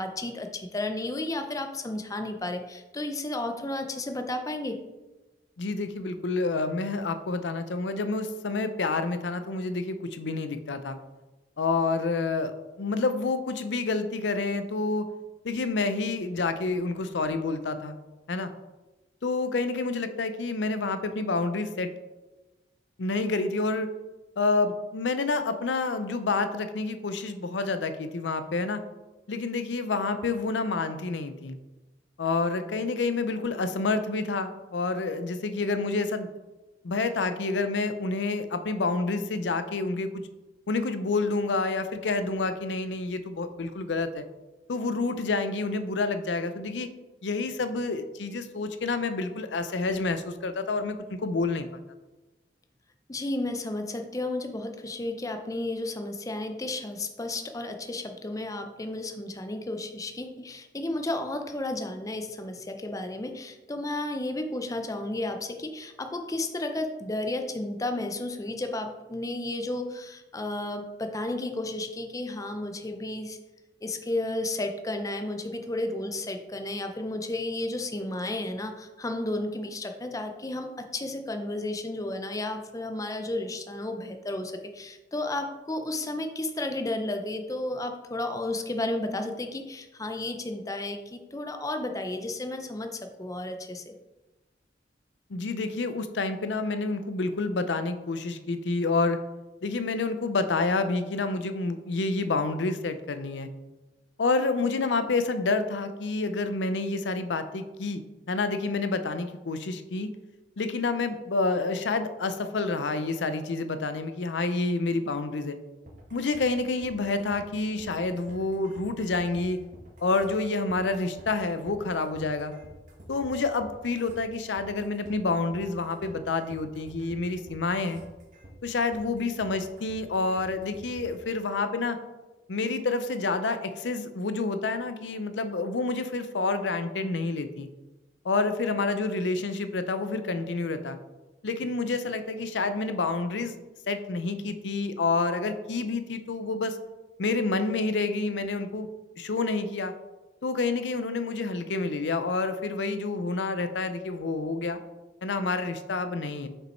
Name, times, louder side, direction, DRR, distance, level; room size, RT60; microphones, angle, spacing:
voice 1, 0.0-4.8 53.1-73.4 73.8-93.9, left 2 dB, 20° left, 6 dB, 0.5 m, -33 dB
voice 2, 5.6-11.0 11.6-15.1 15.4-17.9 18.3-18.5 19.2-21.9 23.0-23.9 24.4-28.8 29.3-31.6 32.2-36.3 36.8-40.2 40.7-44.2 44.7-46.9 47.2-51.7 95.3-99.2 99.6-103.5 104.2-110.1 110.6-115.6 116.1-119.6 120.0-122.5 123.1-128.0 128.6-132.0 132.5-137.7 138.2-141.0 141.4-143.5 143.9-146.8 147.2-148.9 149.2-149.9 150.4-154.8 155.2-156.5, left 3 dB, 85° left, 10 dB, 0.5 m, -28 dB
sound 1, 115.9-131.3, equal, 45° right, 1.3 m, -49 dB
6.1 x 5.2 x 4.4 m, 1.1 s
head